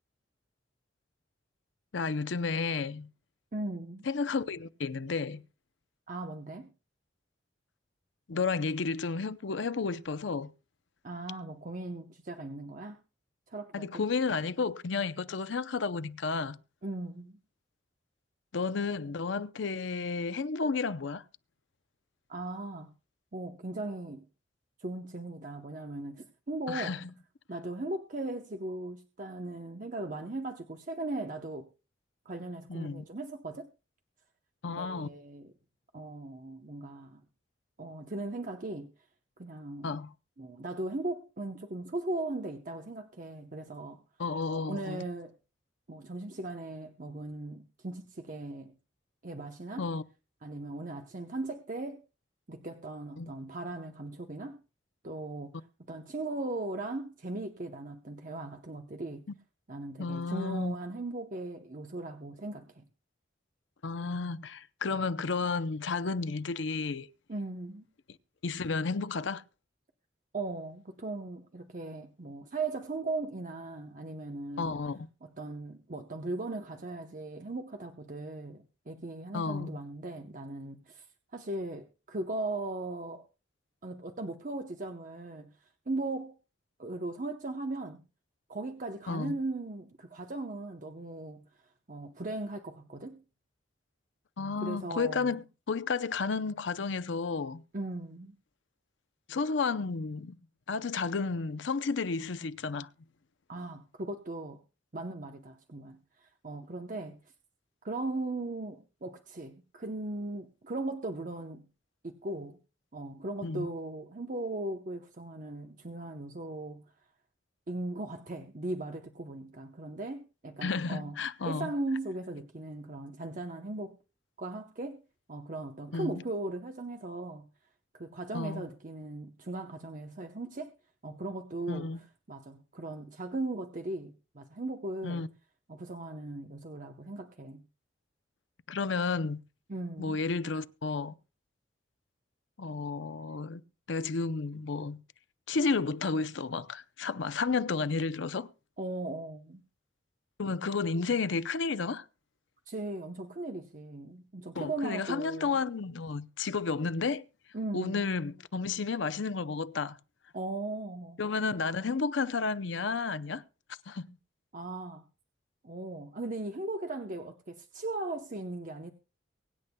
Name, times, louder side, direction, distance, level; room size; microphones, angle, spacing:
voice 1, 1.9-3.1 4.1-5.4 8.3-10.5 13.7-16.6 18.5-21.2 26.7-27.1 32.7-33.0 34.6-35.1 39.8-40.1 44.2-45.1 49.8-50.0 53.2-53.3 60.0-60.8 63.8-67.1 68.4-69.4 74.6-75.1 79.3-79.8 89.1-89.3 94.4-97.6 99.3-100.4 100.7-102.9 113.4-113.7 120.6-121.7 125.9-126.2 128.3-128.6 131.7-132.0 135.0-135.3 138.7-139.4 140.0-141.1 142.6-143.6 143.9-145.0 145.5-148.5 150.4-152.0 154.6-157.3 157.7-160.0 161.2-163.4 163.9-164.1, left 4 dB, 80° left, 0.6 m, -32 dB
voice 2, 3.5-4.0 6.1-6.7 11.0-13.0 13.5-14.1 16.8-17.4 22.3-22.9 23.3-24.2 24.8-27.0 27.5-31.7 32.2-33.7 34.7-35.5 35.9-37.2 37.8-38.9 39.4-40.0 40.4-44.0 44.5-45.4 45.9-48.7 49.2-49.9 50.4-52.0 52.5-54.6 55.0-59.2 59.7-62.8 67.3-67.9 70.3-74.7 75.2-81.1 81.3-83.2 83.8-85.5 85.9-86.4 86.8-88.0 88.5-91.4 91.9-93.2 94.6-95.3 97.7-98.4 103.5-104.6 104.9-107.2 107.8-111.7 112.0-112.6 112.9-116.8 117.7-121.1 121.4-124.0 124.4-125.0 125.3-127.5 127.9-130.7 131.0-135.3 135.7-137.6 139.7-140.2 148.8-149.6 152.7-155.6 157.5-158.1 160.3-161.2 164.5-165.1 165.6-168.9, right 2 dB, 45° right, 0.9 m, -38 dB
23.5 x 10.0 x 2.3 m
head